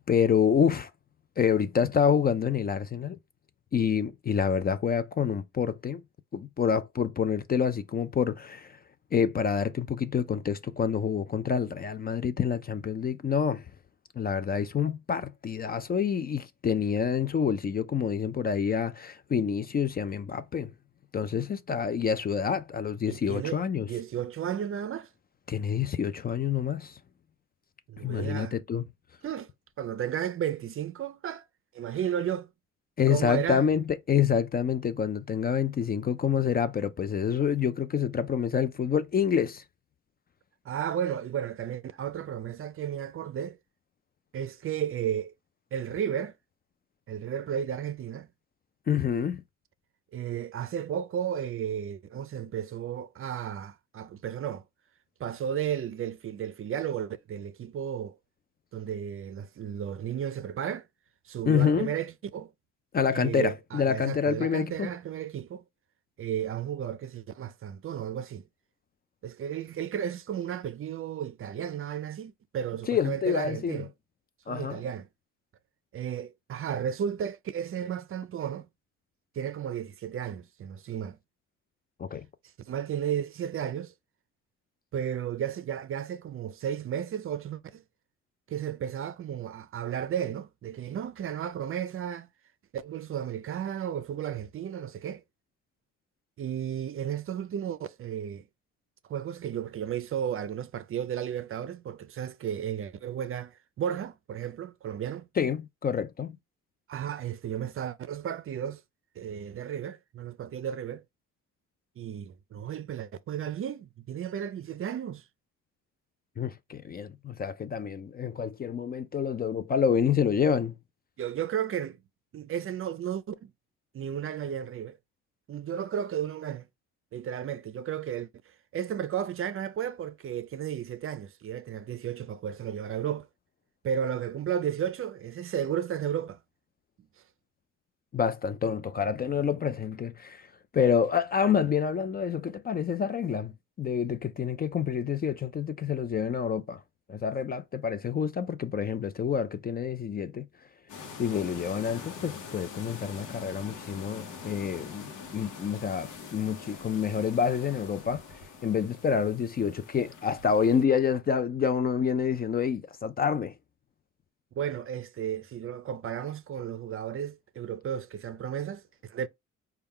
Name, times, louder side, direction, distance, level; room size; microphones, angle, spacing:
voice 1, 0.1-0.9 1.4-3.2 3.7-6.0 6.3-8.8 9.1-13.6 14.2-20.7 21.1-23.9 25.5-27.0 28.0-28.8 33.0-39.6 48.9-49.4 61.5-61.9 62.9-64.9 72.9-73.8 74.5-74.8 82.0-82.2 105.4-106.4 116.4-120.7 138.1-140.5 140.7-146.8 147.1-150.5 151.2-158.2 158.6-163.5, left 7 dB, 30° left, 0.4 m, -27 dB
voice 2, 23.1-25.1 27.9-28.6 29.2-29.5 29.8-31.4 31.7-32.5 33.1-33.7 40.7-43.6 44.3-45.3 45.7-46.3 47.1-48.3 50.1-54.6 55.2-58.2 58.7-60.9 61.3-62.5 63.1-65.6 66.2-68.4 69.2-73.9 74.5-75.1 75.9-78.7 79.4-81.2 82.7-83.9 84.9-87.8 88.5-92.3 92.7-95.2 96.4-98.5 99.1-105.3 106.9-108.8 109.2-111.0 112.0-115.2 121.2-122.0 122.3-123.5 123.9-125.0 125.5-126.7 127.1-128.3 128.7-133.3 133.8-136.4 164.5-169.3, right 9 dB, 45° right, 0.5 m, -33 dB
sound 1, 150.9-160.8, left 5 dB, 90° left, 0.9 m, -44 dB
4.4 x 2.3 x 3.5 m
cardioid pair, 90°, 30 cm